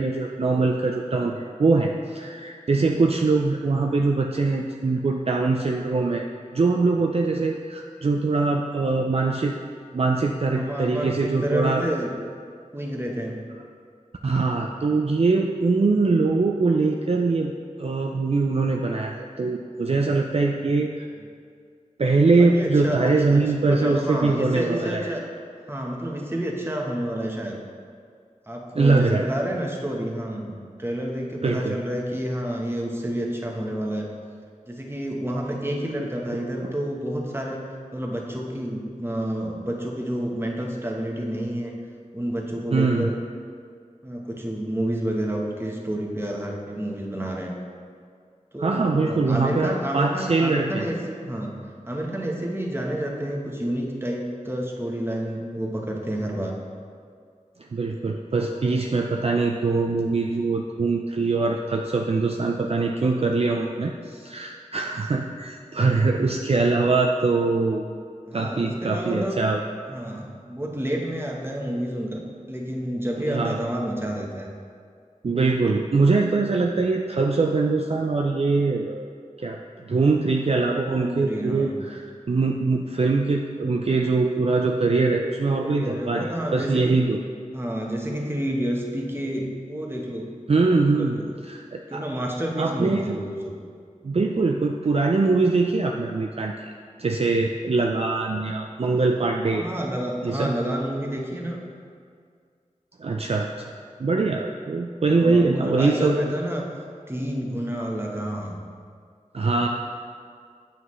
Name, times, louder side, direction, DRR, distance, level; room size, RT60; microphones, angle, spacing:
voice 1, 0.0-6.3 6.5-9.5 9.9-11.8 14.2-17.5 17.8-21.1 22.0-25.1 28.7-29.3 31.4-31.8 36.6-36.7 42.7-43.1 48.6-50.8 57.7-67.8 68.3-69.6 73.3-73.6 75.2-79.1 79.4-79.6 79.8-82.0 82.3-87.2 90.5-91.2 91.5-92.0 92.6-93.2 94.0-96.7 97.0-99.7 100.2-100.5 103.0-103.5 104.0-106.2 109.3-109.7, right 3 dB, 50° right, 1 dB, 0.4 m, -22 dB
voice 2, 10.5-12.1 12.7-13.4 22.4-25.3 25.7-27.6 28.5-34.1 34.7-37.6 37.9-41.7 42.1-43.2 44.0-47.5 48.5-51.6 51.9-56.6 65.7-66.3 68.3-69.4 69.9-74.5 80.8-81.8 85.6-87.0 87.5-90.3 90.9-91.3 91.9-93.5 99.4-101.6 105.1-106.7 107.1-108.6 109.6-109.7, right 1 dB, 15° right, -1 dB, 1.0 m, -29 dB
7.9 x 5.7 x 3.1 m, 2.1 s
wide cardioid pair, 50°, 13 cm